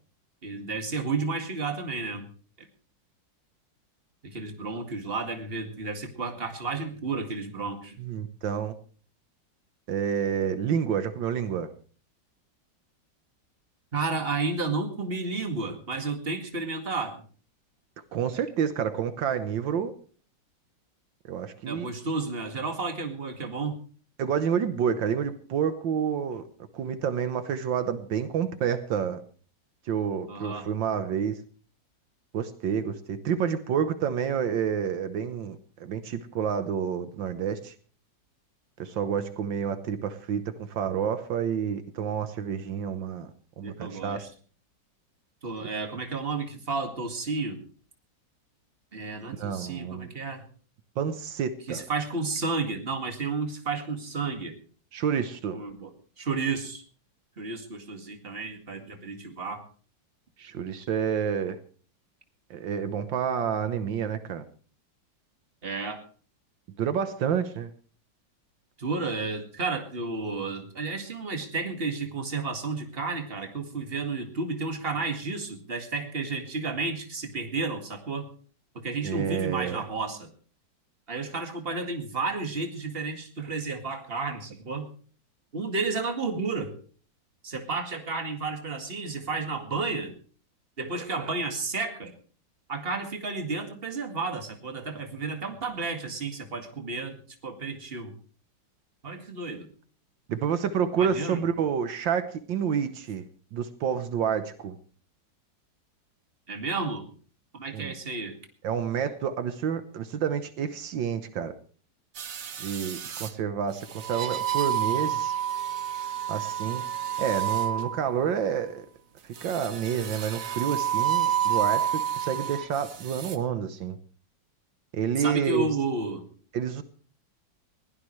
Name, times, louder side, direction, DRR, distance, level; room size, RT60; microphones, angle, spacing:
voice 1, 0.4-2.3 4.2-8.0 13.9-17.2 21.7-23.8 30.3-30.7 43.6-44.3 45.4-47.6 48.9-50.4 51.7-54.5 55.5-55.9 56.2-56.8 57.4-59.6 65.6-66.0 68.8-78.3 78.7-80.3 81.1-84.9 85.5-86.7 87.4-90.1 90.8-92.1 92.7-98.1 99.0-99.7 101.0-101.4 106.5-107.1 107.5-108.4 125.2-126.2, right 4 dB, 30° right, 5 dB, 2.2 m, -32 dB
voice 2, 8.0-8.7 9.9-11.7 18.1-19.9 21.3-21.9 24.2-26.4 26.7-29.2 29.9-31.4 32.3-37.7 38.8-43.3 43.6-44.3 49.3-50.1 51.0-51.8 54.9-55.6 60.4-61.6 62.5-64.5 66.8-67.7 79.0-79.8 100.3-103.2 103.5-104.8 107.7-107.9 108.6-111.6 112.6-115.3 116.3-116.8 117.2-118.9 119.2-124.0 124.9-125.7 126.5-126.8, right 7 dB, 80° right, 11 dB, 1.7 m, -29 dB
sound 1, 112.2-113.3 114.0-118.3 119.4-122.6 123.1-123.3, right 10 dB, 50° right, 1.3 m, -29 dB
21.0 x 16.5 x 3.2 m, 0.41 s
omnidirectional pair, 2.0 m